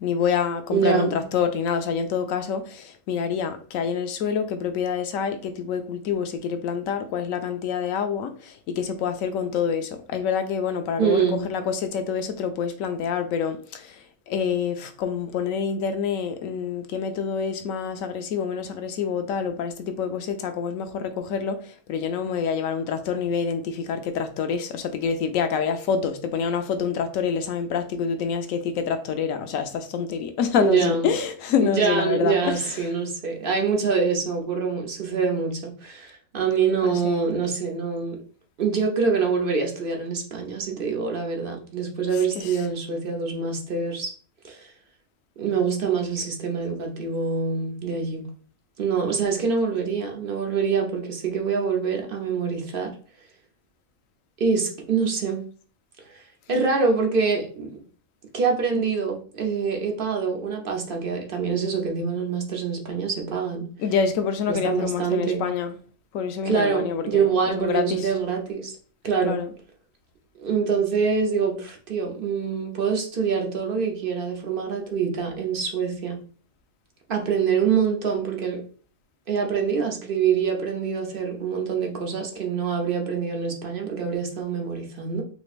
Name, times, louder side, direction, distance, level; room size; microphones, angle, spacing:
voice 1, 0.0-32.8 36.8-37.3 42.4-42.6 58.7-58.8 63.8-65.8 66.1-68.1 69.2-69.5, left 6 dB, 85° left, 1.0 m, -27 dB
voice 2, 0.7-1.2 11.0-11.4 30.6-31.1 31.6-38.2 38.6-44.1 44.4-44.6 45.4-48.2 48.8-52.9 54.4-55.4 56.1-56.2 56.5-57.8 58.3-63.7 64.5-65.4 66.4-68.7 69.0-69.4 70.4-76.2 77.1-78.6 79.3-85.2, right 5 dB, 50° right, 0.9 m, -25 dB
4.2 x 3.1 x 2.4 m
omnidirectional pair, 1.4 m